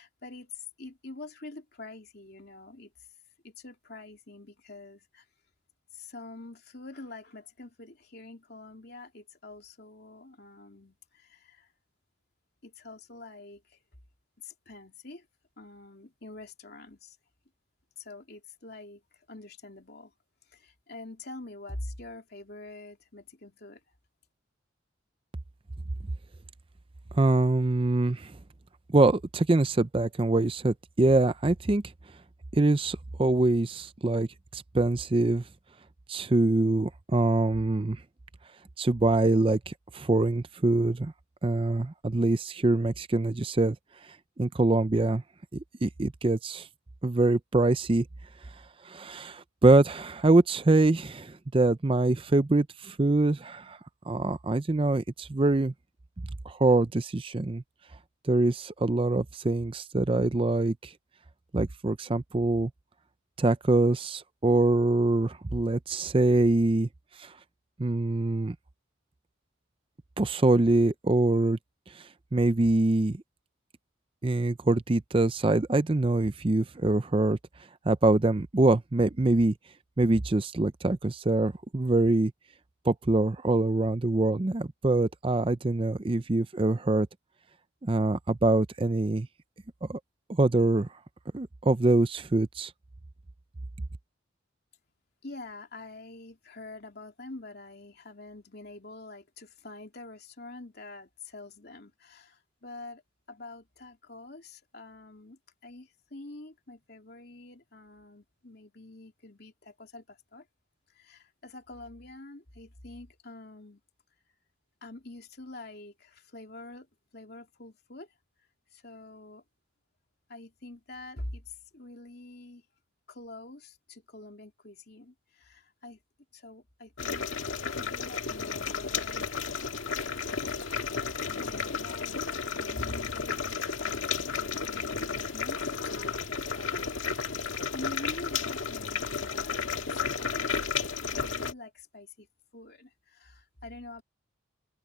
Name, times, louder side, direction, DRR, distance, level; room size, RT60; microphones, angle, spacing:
voice 1, 0.0-3.1 3.4-5.3 5.9-11.7 12.6-13.8 14.4-15.3 15.6-17.2 18.0-20.1 20.5-23.9 95.2-103.0 103.3-110.5 110.9-113.8 114.8-116.9 117.1-118.1 118.7-119.4 120.3-122.6 123.1-126.0 126.3-127.3 127.6-129.4 130.3-137.0 137.3-142.3 142.5-144.0, left 2 dB, 55° left, 3.1 m, -46 dB
voice 2, 27.1-28.3 28.9-31.8 32.5-34.3 34.5-35.4 36.1-38.0 38.8-41.1 41.4-43.8 44.4-45.2 45.5-46.7 47.0-48.0 48.8-53.8 54.1-55.7 56.5-57.6 58.2-60.9 61.5-62.7 63.4-66.9 67.2-67.3 67.8-68.6 70.2-71.6 72.0-72.1 72.3-73.2 74.2-77.4 77.9-79.5 80.0-82.3 82.9-87.1 87.8-89.3 89.9-90.0 90.3-90.9 91.3-92.7, right 2 dB, 25° right, 0.5 m, -24 dB
sound 1, 127.0-141.5, left 5 dB, 80° left, 2.0 m, -32 dB
open air
head